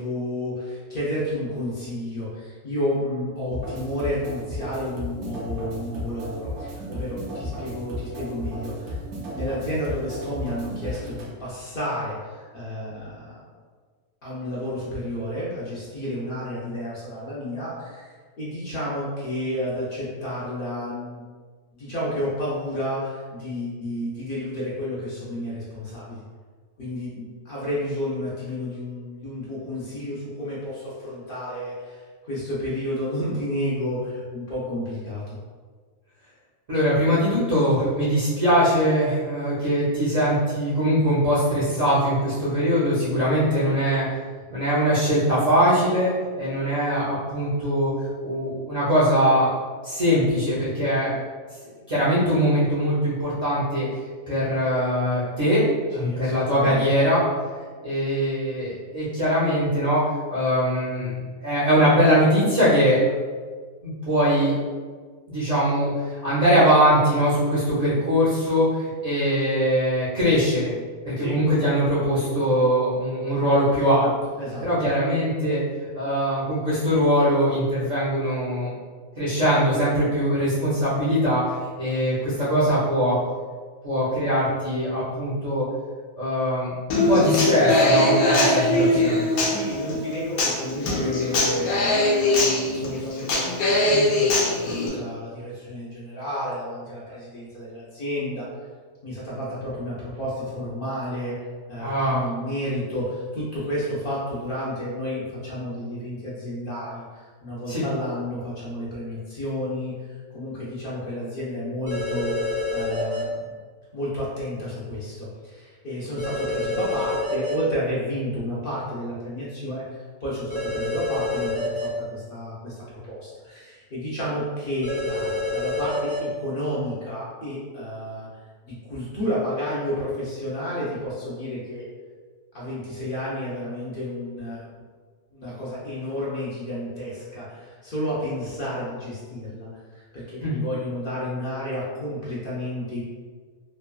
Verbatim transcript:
Devo chiederti un consiglio. Io mh, ho timore a iniziare un nuovo, un nuovo lavoro, ovvero ti spiego, ti spiego meglio. Nell'azienda dove sto mi hanno chiesto di passare eh, a un lavoro superiore, a gestire un'area diversa dalla mia e diciamo che ad accettarla, diciamo che ho paura di, di- di deludere quello che sono i miei responsabili. Quindi avrei bisogno un attimino di un, di un tuo consiglio su come posso affrontare questo periodo, non ti nego, un po' complicato. Allora, prima di tutto mi dispiace, ehm, che ti senti comunque un po' stressato in questo periodo. Sicuramente non è non è una scelta facile e non è appunto u una cosa semplice, perché s chiaramente è un momento molto importante per eh, te, uhm, Sì, per la tua assolutamente. carriera, ehm, e chiaramente, no, uhm, è è una bella notizia che puoi, diciamo, andare avanti, no, su questo percorso e crescere, perché Sì, comunque ti hanno proposto un un ruolo più alto. Però esatto. chiaramente, uhm, con questo ruolo intervengono, crescendo, sempre più responsabilità, e questa cosa può può crearti appunto, uhm, un po' di stress, no, come ti stavi immaginando. Sì, non ti nego che comunque sono, sono state proposte davanti alla direzione generale, davanti alla presidenza dell'azienda, mi è stata fatta proprio una proposta formale, eh, più Ah, nel merito. Tutto questo fatto durante, noi facciamo degli eventi aziendali, una volta sì, all'anno facciamo le premiazioni, comunque diciamo che l'azienda è molto, ehm, molto attenta su questo e sono stato preso da parte, oltre ad aver vinto una parte della premiazione, poi sono stato preso da parte e mi è stata fatta questa, questa proposta. E diciamo che la- dalla parte economica e eh, di cultura bagaglio professionale ti posso dire che a ventisei anni è veramente un- una cosa enorme e gigantesca, solo a pensare di gestirla, perché mi vogliono dare un'area completamente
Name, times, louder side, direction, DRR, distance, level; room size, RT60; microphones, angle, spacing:
voice 1, 0.0-13.4 14.2-21.2 21.8-26.2 26.8-35.2 55.9-56.9 71.2-71.4 74.4-74.9 89.3-98.4 99.0-101.3 101.7-113.5 113.9-128.3 128.6-131.8 132.5-134.7 135.3-143.0, equal, 55° left, -7 dB, 0.6 m, -31 dB
sound 1, 3.5-11.3, equal, 80° right, 1.1 m, -34 dB
voice 2, 36.7-44.1 44.5-47.9 48.2-49.5 49.8-51.2 51.9-53.9 54.3-55.6 55.9-57.2 57.8-60.0 60.3-61.1 61.4-63.1 63.8-64.6 65.3-70.7 71.1-74.3 74.6-75.6 75.9-78.7 79.2-81.4 81.8-83.2 83.8-85.7 86.2-89.2 101.8-102.2 107.7-107.8 140.4-140.5, equal, 40° right, -10 dB, 0.6 m, -21 dB
Human voice / Acoustic guitar, 86.9-94.9, left 1 dB, 85° left, 1.1 m, -21 dB
sound 2, 111.9-113.2 116.2-117.5 120.5-121.9 124.8-126.2, left 2 dB, 5° left, 0.6 m, -27 dB
3.1 x 2.2 x 2.3 m, 1.5 s
omnidirectional pair, 1.5 m